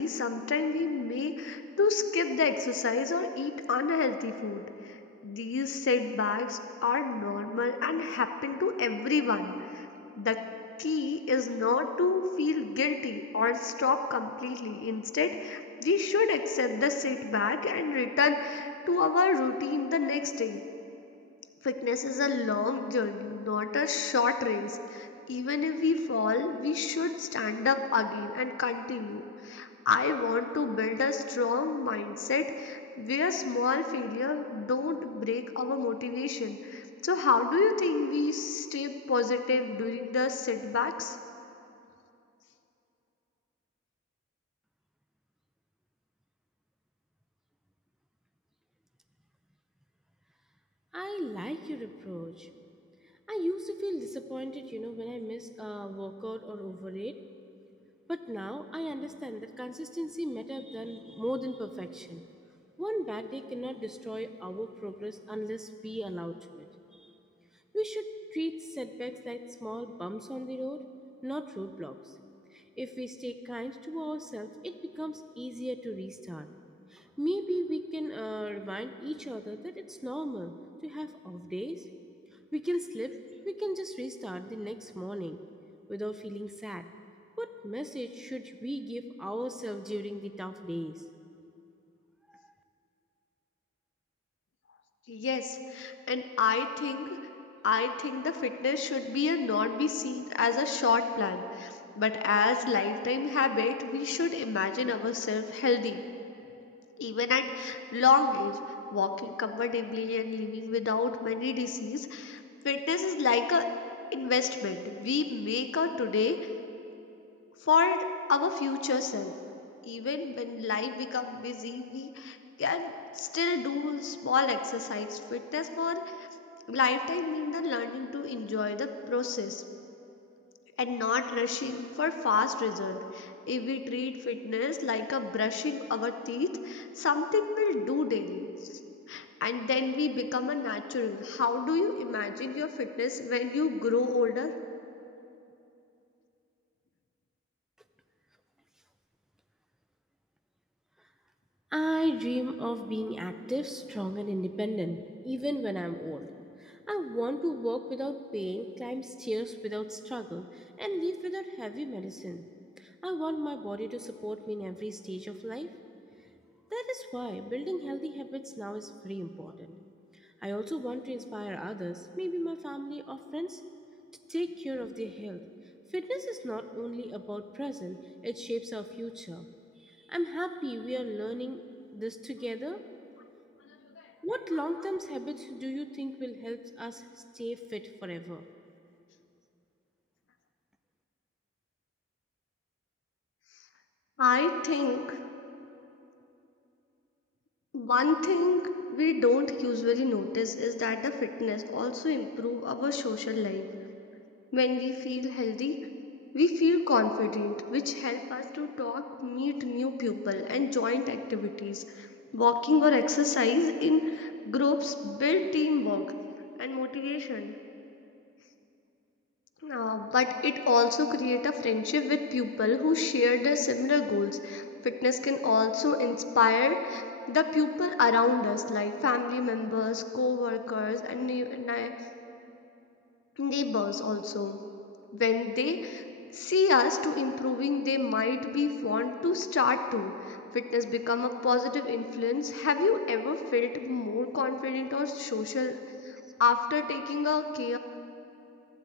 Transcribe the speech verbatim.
Sometimes we may to skip the exercise or eat unhealthy food. These setbacks are normal and happen to everyone. The key is not to feel guilty or stop completely. Instead, we should accept the setback and return to our routine the next day. Fitness is a long journey, not a short race. Even if we fall, we should stand up again and continue. I want to build a strong mindset where small failure don't break our motivation. So how do you think we stay positive during the setbacks? I like your approach. I used to feel disappointed, you know, when I miss a workout or overeat. But now I understand that consistency matters than more than perfection. One bad day cannot destroy our progress unless we allow to it. We should treat setbacks like small bumps on the road, not roadblocks. If we stay kind to ourselves, it becomes easier to restart. Maybe we can uh, remind each other that it's normal to have off days. We can slip, we can just restart the next morning without feeling sad. What message should we give ourselves during the tough days? Yes, and I think I think the fitness should be a not be seen as a short plan, but as lifetime habit. We should imagine ourselves healthy, even at long age, walking comfortably and living without many disease. Fitness is like a investment we make a today for our future self. Even when life becomes busy, we can still do small exercise. Fitness for lifetime means the learning to enjoy the process and not rushing for fast result. If we treat fitness like a brushing our teeth, something will do daily, and then we become a natural. How do you imagine your fitness when you grow older? I dream of being active, strong, and independent, even when I'm old. I want to walk without pain, climb stairs without struggle, and live without heavy medicine. I want my body to support me in every stage of life. That is why building healthy habits now is very important. I also want to inspire others, maybe my family or friends, to take care of their health. Fitness is not only about present, it shapes our future. I'm happy we are learning this together. What long term habits do you think will help us stay fit forever? I think one thing we don't usually notice is that the fitness also improve our social life. When we feel healthy, we feel confident, which help us to talk, meet new people, and join activities. Walking or exercise in groups build teamwork and motivation. Uh, but it also create a friendship with people who share the similar goals. Fitness can also inspire the people around us, like family members, co-workers, and nei- nei- neighbors also. When they see us to improving, they might be want to start to. Fitness become a positive influence. Have you ever felt more confident or social after taking a care?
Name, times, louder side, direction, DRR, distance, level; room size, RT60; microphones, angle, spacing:
voice 1, 0.0-5.0 5.2-9.9 10.2-10.4 10.8-20.6 21.6-41.2 95.1-97.2 97.6-106.0 107.0-108.6 108.9-113.6 114.1-116.4 117.7-119.3 119.8-126.3 126.7-129.6 130.8-138.8 139.1-144.5 184.0-184.1 194.2-195.2 197.7-198.6 198.9-203.7 204.5-205.7 206.3-212.1 212.3-216.0 216.6-217.5 219.6-231.9 233.4-234.6 235.1-236.0 236.3-245.8 246.0-247.8, left 4 dB, 75° left, 9 dB, 0.5 m, -28 dB
voice 2, 50.9-52.5 53.3-57.2 58.1-62.2 62.8-66.6 66.9-67.1 67.7-68.1 68.3-70.8 71.2-72.2 72.5-76.5 76.9-80.5 80.8-81.9 82.5-83.2 83.4-85.4 85.9-86.9 87.4-91.1 92.3-92.4 151.7-156.3 156.6-162.4 162.8-165.7 166.7-169.8 170.1-173.6 174.3-175.4 175.9-178.0 178.2-179.5 179.8-181.6 181.9-182.8 184.2-188.4, equal, 5° right, 7 dB, 0.4 m, -36 dB
15.0 x 7.6 x 8.4 m, 2.8 s
head